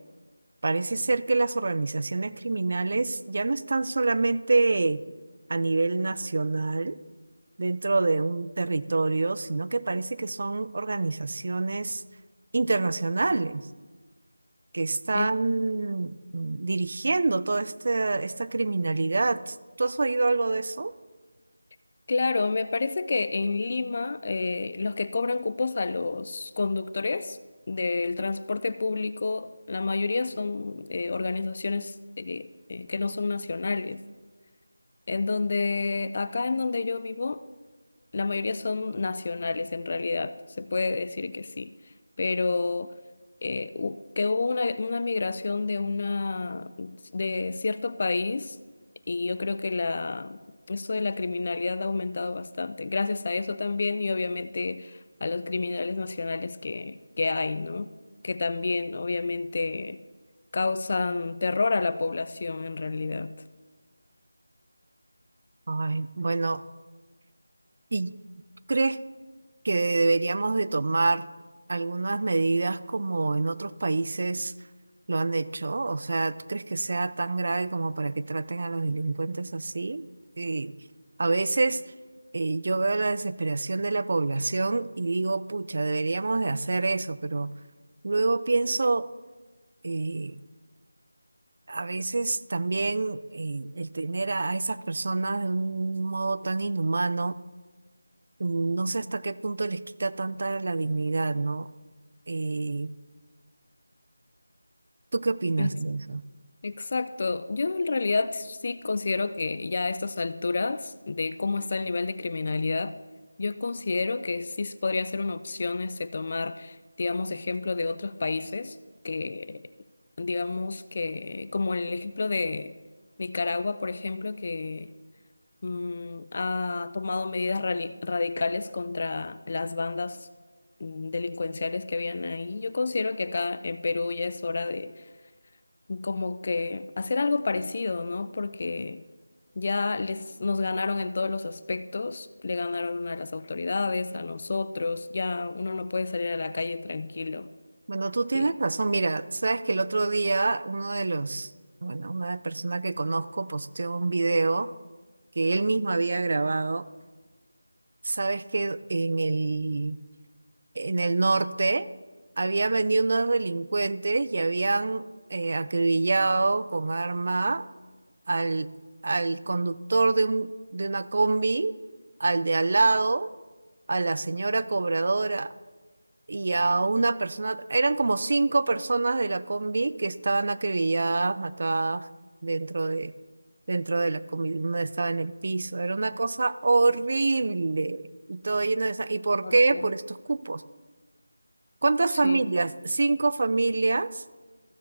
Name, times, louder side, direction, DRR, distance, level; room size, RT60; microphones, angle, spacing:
voice 1, 0.6-5.0 5.5-7.0 7.6-12.0 12.5-13.7 14.7-20.9 65.7-66.6 67.9-68.1 68.7-69.0 69.6-71.3 71.7-74.5 75.1-80.1 80.4-80.7 81.2-81.8 82.3-87.5 88.0-89.1 89.8-90.4 91.7-97.4 98.4-101.7 102.3-102.9 105.1-106.2 147.9-151.5 151.8-154.7 155.4-156.9 158.0-160.0 160.8-161.9 162.4-167.6 168.3-168.7 169.0-171.7 172.2-173.3 173.9-175.5 176.3-182.1 182.4-183.1 183.7-190.6 191.8-194.2, right 3 dB, 45° right, 15 dB, 0.4 m, -26 dB
voice 2, 22.1-27.4 27.7-34.0 35.1-37.4 38.1-41.7 42.2-42.9 43.4-48.6 49.1-50.4 50.7-57.9 58.2-60.0 60.5-63.3 105.6-105.7 106.6-113.0 113.4-118.8 119.0-119.6 120.2-122.7 123.2-124.9 125.6-130.2 130.8-135.0 135.9-139.0 139.6-147.5 148.3-148.5 189.4-189.6 192.2-192.4, left 3 dB, 35° left, 13 dB, 0.3 m, -29 dB
15.0 x 6.9 x 3.4 m, 1.3 s
figure-of-eight pair, 170°, 0 cm